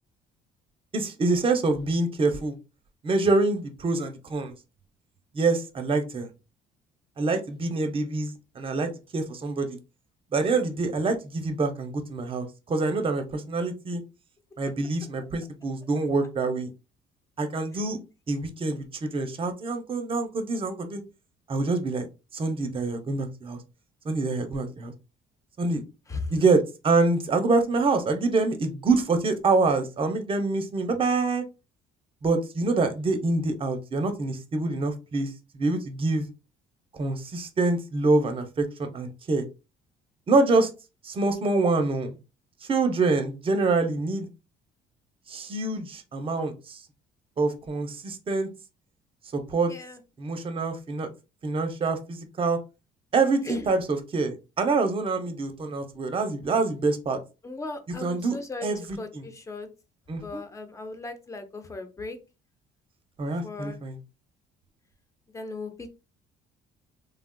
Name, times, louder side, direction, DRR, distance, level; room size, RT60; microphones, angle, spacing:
voice 1, 0.9-2.6 3.0-4.5 5.3-6.3 7.2-9.8 10.3-14.0 14.6-16.7 17.4-18.0 18.3-21.0 21.5-22.1 22.3-23.6 24.0-24.9 25.6-25.8 26.3-31.4 32.2-36.3 37.0-39.4 40.3-40.7 41.0-42.1 42.7-44.3 45.3-46.8 47.4-48.5 49.3-49.7 50.2-51.1 51.4-52.6 53.1-57.2 58.0-59.2 60.1-60.4 63.2-64.0, right 3 dB, 30° right, 7 dB, 0.6 m, -26 dB
voice 2, 57.4-58.7 59.0-59.7 60.2-62.2 63.4-63.8 65.3-65.9, left 3 dB, 20° left, 7 dB, 0.6 m, -37 dB
3.4 x 2.3 x 2.2 m, 0.28 s
cardioid pair, 110°, 17 cm